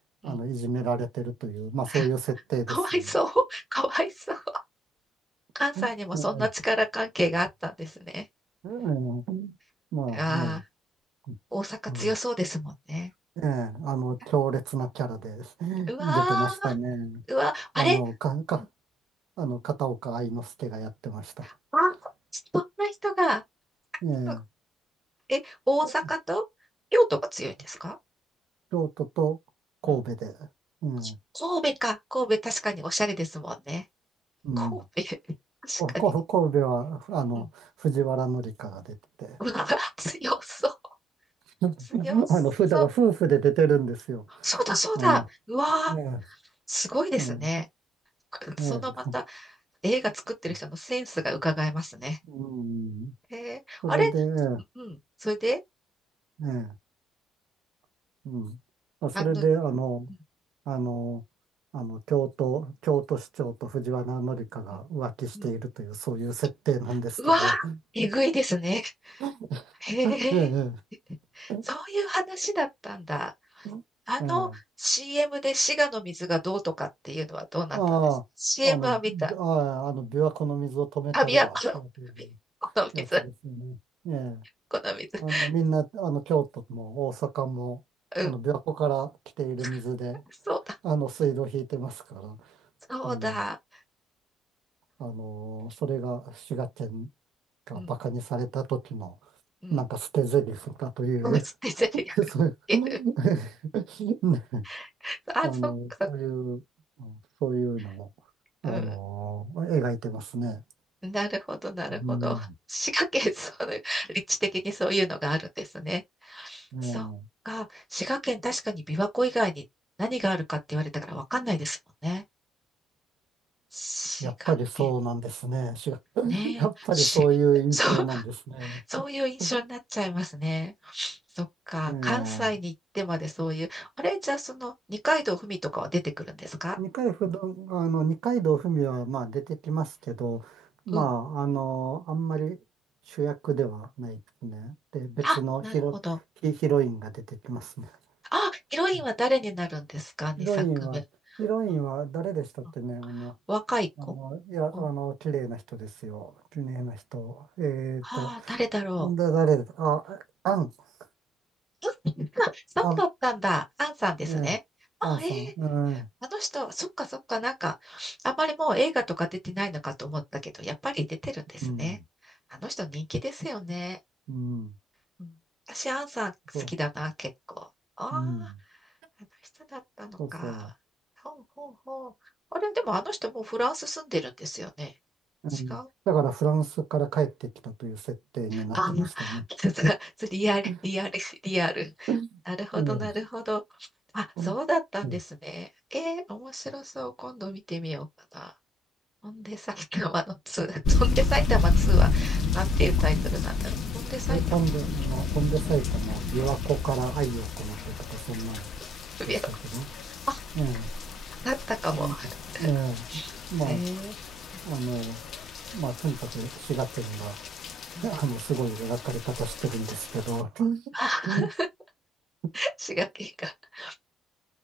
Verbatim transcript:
あの、いじめられてるという、ま、そういう設定でかわすね。いそう、かわいそう。お母さんにもそんな力関係があったんですね。うーん、まあね、ああ、うん、大阪あの強そうですもんね。ええ、あの、強烈なキャラでう出てまわ、したね。うわ、あれあの、かかあの、片岡愛之助がやってました。あ、そんな人が、ええ。え、大阪と京都が強いんですか？京都とうん。神戸で、うん。神戸か、神戸確かにおしゃれですもんね。うん。神戸、確かに。ここ神戸は、あうん。の、藤原紀香が出てて。うわ、強そう。強あの、ふだからそう。夫婦で出てるんですよ。そうだそうだ。あの、うわ、ねすごいでえ、うん。すね。くそのまた、映画作ってる人のセンスが伺えますね。うーん。へえ、あれそれで、ええ。うん、それで？ええ。うん。ま、そあのれで、あのうん。あのあの、京都京都市長と藤原紀香が浮気しうん。ているという、そういう設定なんですうわ、けど。えぐいですね。へええ。えええ。そういう話だったんだ。あの、ええ。CM で滋賀の水がどうとかっていうのはどうなったんです？ああ、あ CM の、びは見た。ああ、あの、琵琶湖の水を止めあ、びたるわ、とやっていうこの水。やつですよね。ええ。この水。あの、みんな、あの、京都も大阪も、うん。あの、琵琶湖から来ている水で、そうだ。あの、水道引いてますから、そうあのだ。あの、それが滋賀県がうん。馬鹿にされた時の、うん。なんか捨て台詞だという、そういうね、あ、そっあの、そか。ういう、うん、そういうのも、あうん。の、描いてますね。なるほどなるほど。うん。滋賀県、そういう、立地的にそういうのがあるんですね。そっええ。か、滋賀県確かに琵琶湖以外に何があるかって言われたから分かんないですもんね。滋賀やっぱり県。そうなんですね。しがやね、っぱりしそういう印そう、象なんですね。そういう印象になっちゃいますね。そっえか、関西え。に行ってまでそういう、あれ、じゃあ、その、二階堂ふみとかは出てくるんですか？二階ふどんあの、二階堂ふみは、まあ、出てきますけど、まうん。あ、あの、あんまり主役ではないですね。で、別あ、なるほのヒロど。ヒヒロインが出てきますね。あ、ヒロインは誰になるんですか？ヒにさくめ。ロインはヒロインは誰でしたっけね、あの若い子？あの、いや、あうん。の、綺麗な人ですよ。綺麗な人。えっと、ああ、誰だろう。だ、誰だ、あ、アン、そうアン、だったんだ。アンさんですね、ね。あ、アンさん、ええ、うん、あの人、そっかそっか、なんか、あまりもう映画とか出てないのかと思ったけど、やっぱり出てるんですね。うん、あの人人気ですよね。うん、うん。私、アンさん好そう、きだな、結構。ああ、うん、あの人だったのそうそか。ほうほうほう。あれ、でもあの人もうフランス住んでるんですよね。う。うん、違う？だからフランスから帰ってきたという設定になってああ、ましたね。そリアルリアルリアル。なるほどなるほど。あ、そうだったんでうん、すね。えー面白そう。今度見てみようかな。翔んで埼玉のツー、翔んで埼玉ツーはなんていうタイトルなんだろう。翔んでえ、埼玉、飛んで、まあ、飛んで埼玉、琵琶湖から愛を込めてとか、そんなんでしたけど。あ、ええ、だったかも。なんか、ええ、まえー、あ、あの、まあ、とにかく滋賀県が、あの、すごい描かれ方してるんですけど、あ、滋賀県か。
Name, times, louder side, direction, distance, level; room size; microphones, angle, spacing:
voice 1, 0.2-2.8 5.8-6.5 8.6-9.6 9.9-10.6 11.3-11.4 11.9-12.1 13.4-17.2 17.8-18.6 19.4-21.5 24.0-24.4 25.8-25.9 28.7-29.4 29.8-30.5 30.8-31.2 34.4-34.8 35.8-39.4 41.6-44.5 45.0-45.2 45.9-46.2 47.2-47.4 48.6-49.1 52.3-53.1 53.8-54.6 56.4-56.7 58.2-58.6 59.0-60.1 60.7-61.2 61.7-67.7 69.2-69.7 70.0-70.7 71.5-71.7 73.6-73.8 74.2-74.5 77.7-78.2 78.6-81.5 82.0-82.3 82.9-83.0 83.4-83.8 84.0-84.4 85.2-87.8 88.2-89.1 89.4-90.2 90.8-92.4 93.0-93.4 95.0-97.1 97.7-99.1 99.7-101.4 102.2-104.6 105.4-106.6 107.0-107.1 107.4-108.1 108.6-110.6 111.9-112.4 116.7-117.2 124.2-128.2 128.5-129.0 129.4-129.5 131.9-132.5 136.8-142.6 143.1-146.0 146.4-147.9 150.4-151.0 151.4-153.3 154.0-158.5 159.0-160.7 162.8-163.0 164.3-164.5 165.0-166.1 171.6-172.0 174.3-174.7 176.5-176.7 178.1-178.6 180.2-180.7 185.4-185.8 186.1-189.4 190.6-190.8 192.1-192.3 192.7-193.1 194.4-194.5 195.0-195.2 202.8-203.0 204.3-208.7 209.3-209.9 210.5-210.9 211.9-212.1 212.6-213.0 213.5-213.8 214.6-215.2 215.7-217.4 218.0-220.8 221.3-221.5, right 6 dB, 80° right, 0.5 m, -29 dB
voice 2, 2.7-4.4 5.5-8.2 10.1-10.6 11.5-13.1 15.9-16.7 17.3-18.0 18.5-18.7 21.4-21.9 22.5-23.4 24.3-24.4 25.3-26.4 26.9-28.0 29.8-29.9 31.0-33.8 34.6-35.2 35.6-35.8 37.4-37.5 39.4-40.7 42.0-42.2 42.7-42.8 44.4-45.2 45.5-46.0 46.7-47.7 48.4-49.5 49.8-52.2 53.3-54.1 54.8-54.9 55.2-55.6 59.1-59.5 65.3-65.5 67.2-67.7 67.9-69.2 69.8-70.5 71.4-73.7 74.1-74.5 74.8-77.8 78.4-79.3 81.1-81.8 82.2-82.3 82.8-83.2 84.7-85.5 88.1-88.3 89.6-89.8 90.5-90.8 92.9-93.6 97.7-97.9 99.6-99.9 101.2-101.9 104.7-105.5 108.7-108.9 111.0-117.1 117.4-119.6 120.0-121.8 122.0-122.2 123.7-124.5 126.3-126.7 126.9-127.2 127.7-128.2 128.6-136.8 140.9-141.1 145.2-145.7 146.0-146.2 148.3-150.6 150.9-151.0 151.7-151.8 153.2-154.2 154.7-154.9 158.0-159.1 161.8-164.6 165.0-165.5 166.3-172.0 172.5-174.0 175.2-175.3 175.7-177.7 178.0-178.5 179.7-180.7 181.2-182.1 182.5-184.9 185.5-185.9 188.5-192.1 192.5-193.6 194.1-198.1 198.3-198.5 199.2-204.4 209.2-209.4 210.3-210.4 211.4-212.3 212.5-212.7 213.1-213.3 213.6-214.1 217.9-218.1 220.9-221.5 222.5-223.9, equal, 5° right, 0.8 m, -29 dB
sound 1, 200.8-220.4, left 4 dB, 50° left, 0.5 m, -29 dB
2.9 x 2.1 x 2.3 m
cardioid pair, 140°, 0 cm